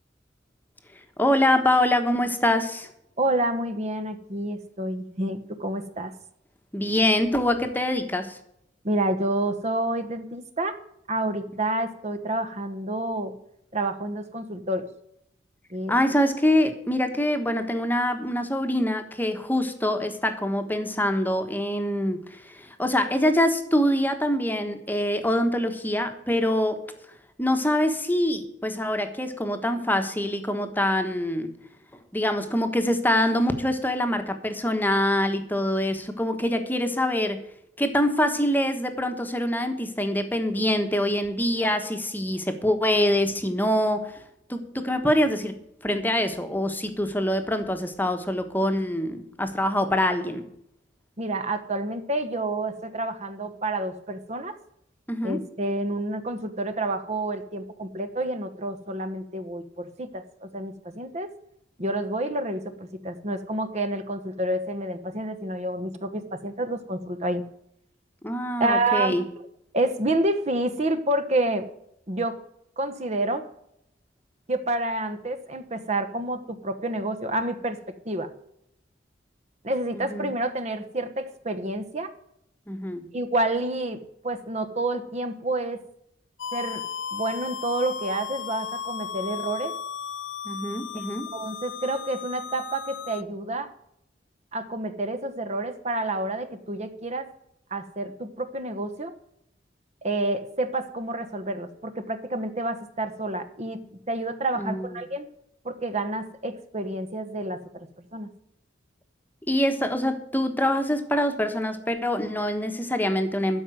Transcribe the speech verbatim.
Hola Paola, ¿cómo estás? Hola, muy bien, aquí estoy. ¿Tú cómo estás? Bien, ¿tú a qué te dedicas? Mira, yo soy dentista. Ahorita estoy trabajando, trabajo en dos consultorios. Es, Ay, sabes que, mira que, bueno, tengo una, una sobrina que justo está como pensando en, o sea, ella ya estudia también eh, odontología, pero no sabe si, pues ahora que es como tan fácil y como tan, digamos, como que se está dando mucho esto de la marca personal y todo eso, como que ella quiere saber qué tan fácil es de pronto ser una dentista independiente hoy en día, si, si se puede, si no. ¿Tú, tú qué me podrías decir frente a eso? O si tú solo de pronto has estado solo con, has trabajado para alguien. Mira, actualmente yo estoy trabajando para dos personas. Ujú. Este, en un consultorio trabajo el tiempo completo y en otro solamente voy por citas. O sea, mis pacientes, yo los voy y los reviso por citas. No es como que en el consultorio ese me den pacientes, sino yo mis propios pacientes los consulto ahí. Ah, ok. Ah, es bien difícil porque yo considero que para antes empezar como tu propio negocio, a mi perspectiva, necesitas Ujú, primero tener cierta experiencia, ujú. igual y pues no todo el tiempo es ser bueno en todo lo que haces, vas a cometer errores. Ujú, ujú. Entonces creo que es una etapa que te ayuda a cometer esos errores para la hora de que tú ya quieras hacer tu propio negocio, eh, sepas cómo resolverlos, porque prácticamente vas a estar sola y te ayuda a trabajar con Mm. alguien porque ganas experiencias de las otras personas. Y esta, o sea, tú trabajas es para dos personas, pero no es necesariamente una empresa.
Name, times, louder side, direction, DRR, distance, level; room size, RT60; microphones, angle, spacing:
voice 1, 1.2-2.9 6.7-8.4 15.9-26.8 27.4-31.5 32.1-37.4 37.8-44.2 44.5-45.5 45.8-50.4 55.1-55.4 68.2-69.2 79.9-80.3 82.7-83.0 90.4-91.2 104.6-105.0 109.5-113.6, left 1 dB, 10° left, 7 dB, 1.2 m, -25 dB
voice 2, 3.2-6.1 8.8-10.8 11.1-13.3 13.7-14.9 15.7-15.9 51.2-54.5 55.2-61.3 61.8-67.4 68.6-69.1 69.7-71.7 72.1-72.4 72.8-73.4 74.5-78.3 79.6-82.1 83.1-85.8 86.5-86.8 87.1-89.7 91.3-93.7 94.5-97.3 97.7-99.1 100.0-105.3 105.6-108.3, right 1 dB, 35° right, 10 dB, 1.1 m, -29 dB
sound 1, 86.4-93.2, left 7 dB, 85° left, 0.6 m, -35 dB
12.5 x 5.4 x 9.2 m, 0.75 s
head